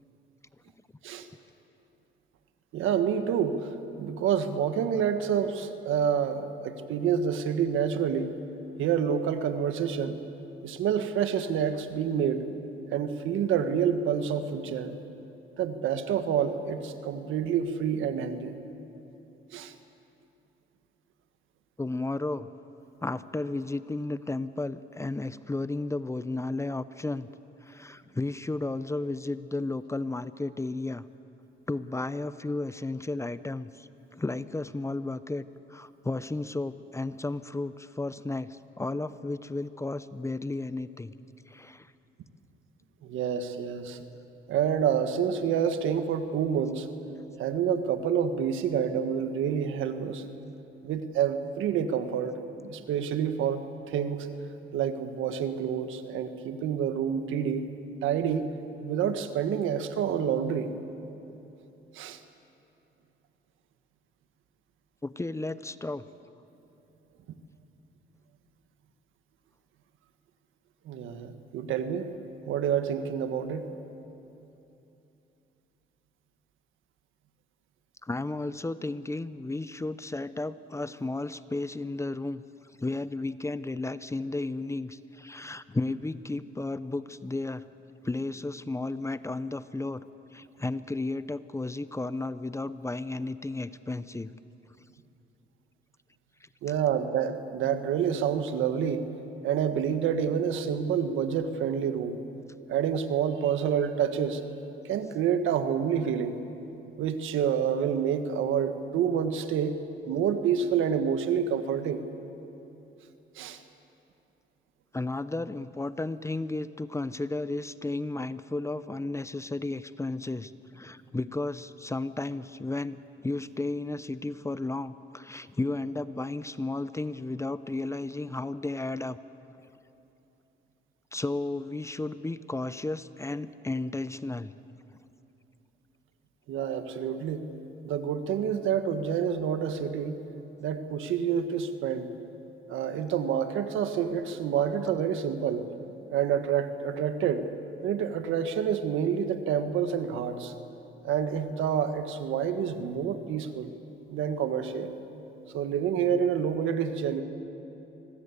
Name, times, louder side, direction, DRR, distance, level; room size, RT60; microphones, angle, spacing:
voice 1, 2.7-3.6 4.0-8.3 8.8-10.2 10.6-12.5 12.9-15.0 15.6-18.6 19.5-19.7 43.0-44.0 44.5-46.9 47.4-50.2 50.8-53.6 53.9-54.3 54.7-57.7 58.0-58.5 58.8-60.7 61.9-62.2 70.8-72.1 72.4-73.7 96.6-99.1 99.4-102.2 102.7-104.4 104.8-106.4 107.0-109.8 110.1-112.0 113.3-113.6 136.5-137.5 137.8-140.2 140.6-142.1 142.7-145.6 146.1-147.5 147.8-150.5 151.0-153.7 154.1-154.9 155.5-157.2, right 8 dB, 85° right, 9 dB, 1.6 m, -28 dB
voice 2, 21.8-22.5 23.0-27.3 27.6-31.0 31.7-35.4 35.7-41.1 41.5-41.9 65.0-66.0 78.0-82.4 82.8-87.6 88.0-90.0 90.3-94.3 114.9-129.2 131.1-134.5, left 2 dB, 15° left, 14 dB, 0.7 m, -33 dB
25.5 x 20.0 x 8.3 m, 2.9 s
cardioid pair, 90°, 20 cm